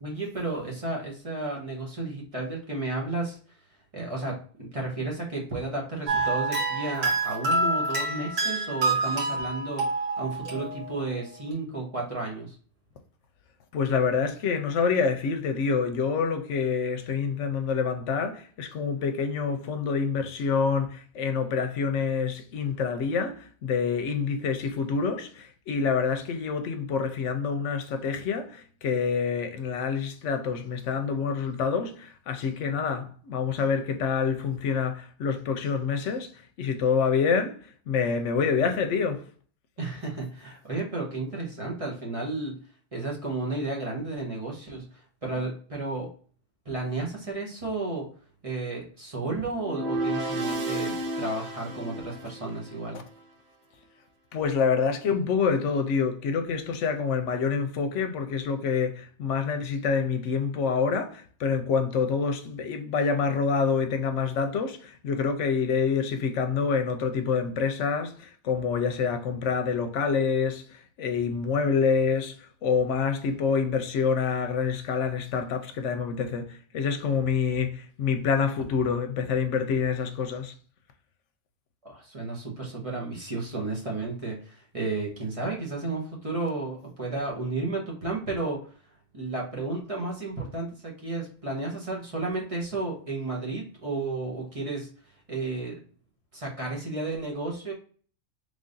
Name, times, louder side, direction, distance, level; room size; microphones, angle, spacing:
voice 1, 0.0-3.4 3.9-9.8 10.2-12.6 39.8-42.6 42.9-46.1 46.6-48.1 48.4-53.0 81.8-88.6 89.1-94.9 95.3-95.8 96.3-97.7, right 2 dB, 30° right, 0.9 m, -32 dB
sound 1, 6.1-11.2, right 3 dB, 85° right, 1.9 m, -27 dB
voice 2, 13.7-39.2 54.3-80.5, left 5 dB, 80° left, 0.9 m, -27 dB
sound 2, 49.6-52.8, right 2 dB, 50° right, 0.6 m, -32 dB
3.4 x 2.6 x 3.7 m
omnidirectional pair, 1.2 m